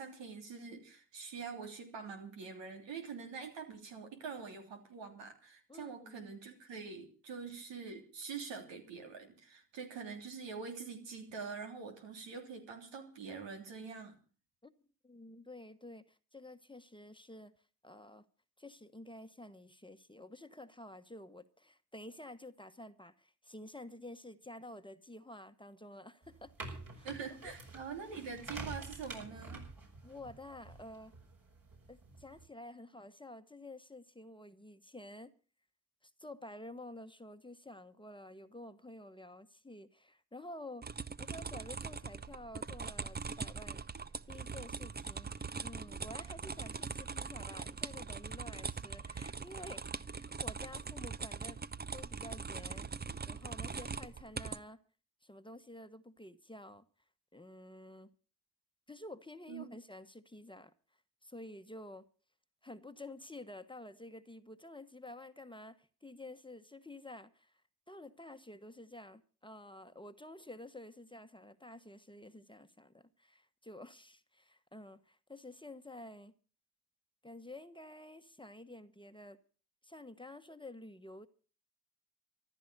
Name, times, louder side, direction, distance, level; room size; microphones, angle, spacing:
voice 1, 0.0-14.2 27.0-29.7 59.5-59.6, right 5 dB, 80° right, 3.2 m, -45 dB
voice 2, 5.7-6.3 14.6-14.7 15.0-17.5 17.8-18.2 18.6-27.1 27.4-27.6 30.0-31.1 31.9-35.3 36.2-40.8 41.2-43.8 44.3-51.6 51.9-52.9 53.2-54.8 55.2-56.8 57.3-58.1 58.9-60.7 61.2-62.0 62.6-67.5 67.9-76.3 77.2-79.4 79.8-81.3, left 1 dB, 10° left, 1.3 m, -50 dB
sound 1, 26.2-32.4, right 2 dB, 50° right, 6.6 m, -48 dB
sound 2, 40.8-54.6, right 5 dB, 20° right, 0.8 m, -42 dB
14.0 x 12.0 x 6.7 m
supercardioid pair, 50°, 43 cm